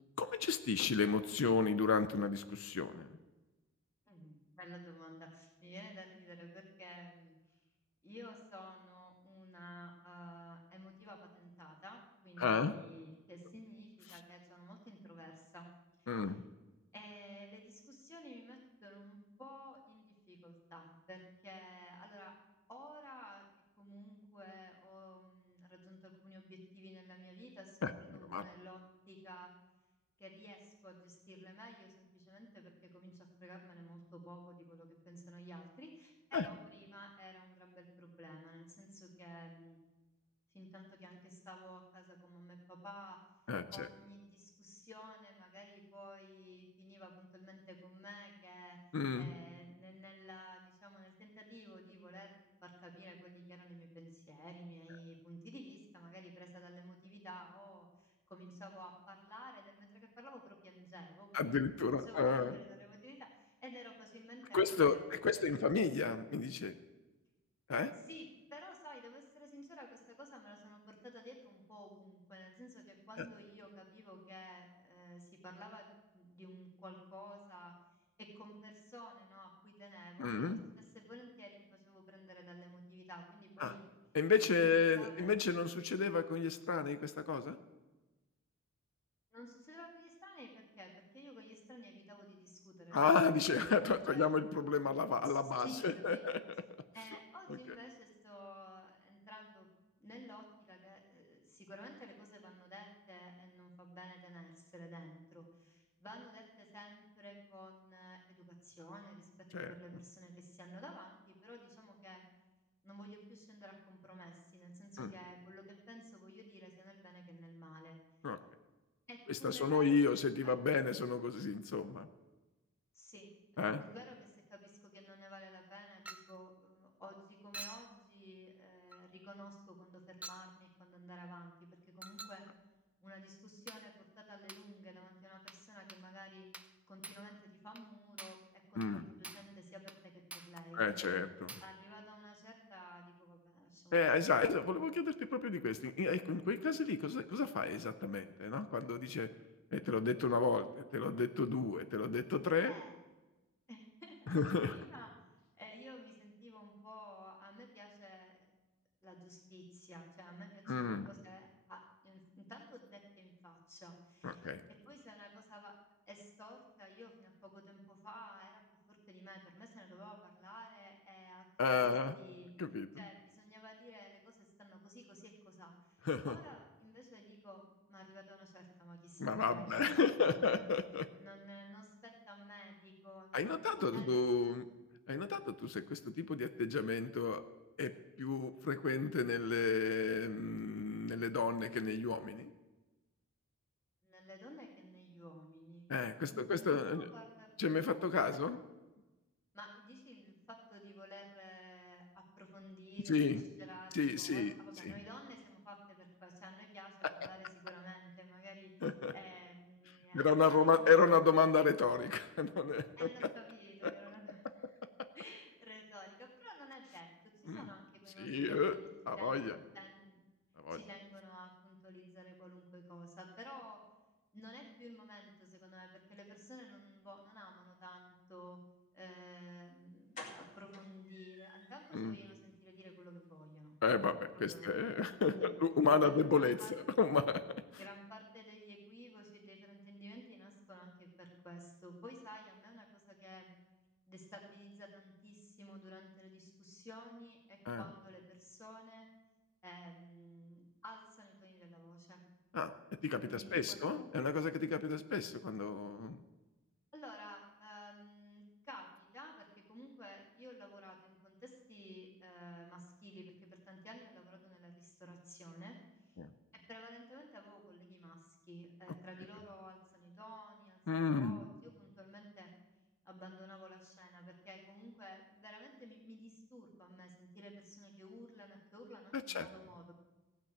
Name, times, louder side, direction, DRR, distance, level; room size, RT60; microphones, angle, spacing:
voice 1, 0.2-3.1 12.4-12.7 16.1-16.4 27.8-27.9 28.3-28.4 36.3-36.5 43.5-43.9 48.9-49.3 61.3-62.6 64.5-66.7 67.7-67.9 80.2-80.6 83.6-83.7 84.1-87.6 92.9-96.4 109.5-109.7 115.0-115.1 118.2-118.4 119.3-122.1 123.6-123.8 138.8-139.1 140.7-141.5 143.9-149.3 149.7-152.7 154.3-154.7 160.7-161.1 164.2-164.6 171.6-172.1 172.6-173.0 176.1-176.3 179.2-181.1 183.3-184.7 185.1-187.4 187.8-187.9 188.2-192.5 195.9-197.0 197.6-198.6 203.1-203.4 203.9-204.5 204.8-204.9 208.8-209.1 210.1-213.3 213.8-213.9 217.5-217.6 218.2-218.8 219.1-219.5 220.6-220.8 231.9-232.2 233.8-236.6 237.0-237.4 247.7-247.8 252.5-252.7 253.0-256.2 266.2-266.3 270.9-271.4 279.3-279.5, left 5 dB, 85° left, 12 dB, 0.6 m, -33 dB
voice 2, 4.1-7.3 8.0-15.7 16.0-16.4 16.9-22.3 22.7-23.5 23.8-28.8 29.1-29.5 30.2-39.8 40.5-43.2 43.7-48.8 49.1-61.6 62.0-65.7 68.0-77.7 78.2-83.8 84.6-85.3 89.3-93.8 94.1-94.4 94.7-96.4 96.9-99.7 100.0-109.3 109.6-112.2 112.8-118.0 119.1-120.0 120.4-120.5 122.9-131.5 131.9-132.4 133.0-136.5 136.9-138.4 138.7-141.2 141.6-144.4 152.6-152.9 153.7-155.1 155.6-158.5 159.0-164.5 164.9-165.7 166.1-168.6 168.9-171.4 171.8-172.5 172.9-180.7 181.2-184.6 194.0-195.9 196.2-197.5 198.3-198.6 199.5-211.1 213.0-214.6 215.1-217.1 217.4-218.6 219.1-220.2 220.7-223.8 224.3-228.6 228.9-234.1 234.5-234.8 235.3-235.5 235.9-236.7 237.8-243.5 244.1-249.1 249.6-252.3 253.3-254.1 256.9-265.8 266.0-266.2 266.7-268.2 268.5-272.5 273.0-279.9, equal, 15° left, 0 dB, 2.1 m, -54 dB
Chink clink, 126.1-126.4 127.5-127.9 128.9-129.1 130.2-130.5 132.0-132.4 133.7-133.9 134.5-134.7 135.5-135.6 135.9-136.1 136.5-136.8 137.0-137.3 137.8-137.9 138.2-138.5 138.8-138.9 139.2-139.5 139.9-140.0 140.3-140.6 141.0-141.2 141.5-141.8, right 2 dB, 5° right, 0.4 m, -50 dB
sound 1, 229.5-229.6 230.1-231.9 232.3-232.4 232.7-232.9 233.1-233.2, left 2 dB, 40° left, 2.3 m, -52 dB
15.5 x 6.0 x 8.7 m, 1.1 s
head